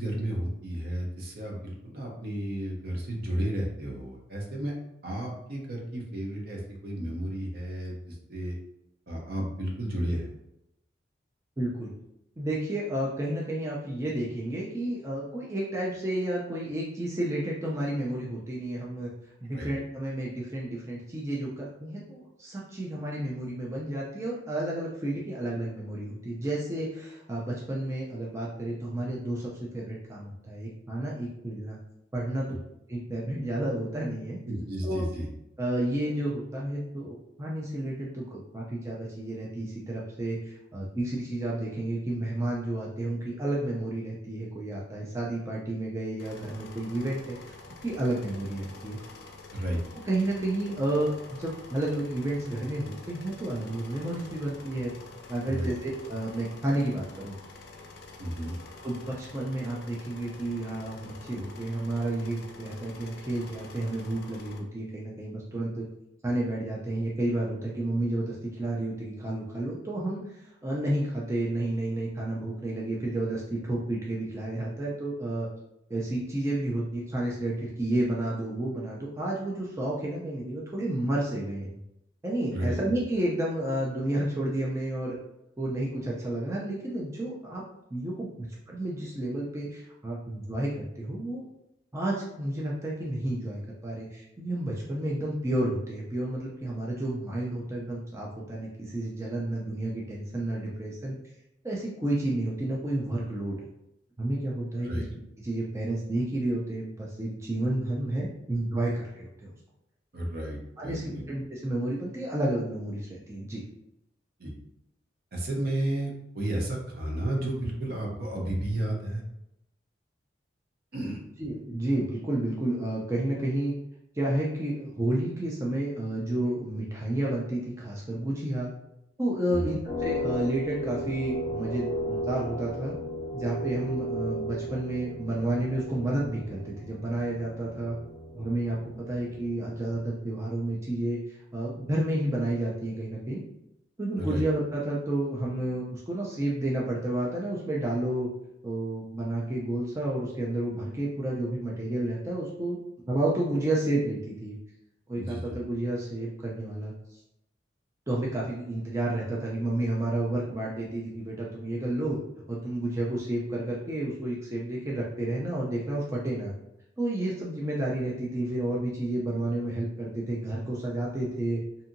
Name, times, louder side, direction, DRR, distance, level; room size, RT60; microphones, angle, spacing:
voice 1, 0.0-4.7 5.0-8.5 9.1-10.3 19.5-19.7 32.5-32.6 34.5-35.3 49.5-49.8 55.4-55.7 58.2-58.5 82.5-82.7 104.8-105.0 110.1-111.2 114.4-114.5 115.3-119.2 120.9-121.2 129.5-129.7 144.1-144.4 155.2-155.6, right 1 dB, 55° right, 0 dB, 0.7 m, -32 dB
voice 2, 11.6-11.9 12.4-19.1 19.4-31.8 32.1-32.6 32.9-34.4 34.8-35.1 35.6-49.0 50.0-54.9 55.3-57.4 58.8-65.9 66.2-70.2 70.6-75.5 75.9-81.8 82.2-85.1 85.6-87.6 87.9-91.4 91.9-101.1 101.6-103.7 104.2-109.5 110.8-113.6 121.4-123.7 124.1-128.7 129.2-132.9 133.3-138.0 138.3-143.4 144.0-148.3 148.6-152.8 153.1-154.6 155.1-157.2 158.1-162.2 162.5-166.5 167.0-171.6, right 1 dB, 15° right, -4 dB, 0.4 m, -31 dB
sound 1, 46.2-64.6, left 3 dB, 55° left, 0.4 m, -47 dB
sound 2, 129.9-140.0, equal, 20° left, 0.8 m, -35 dB
2.7 x 2.6 x 2.5 m, 0.84 s
head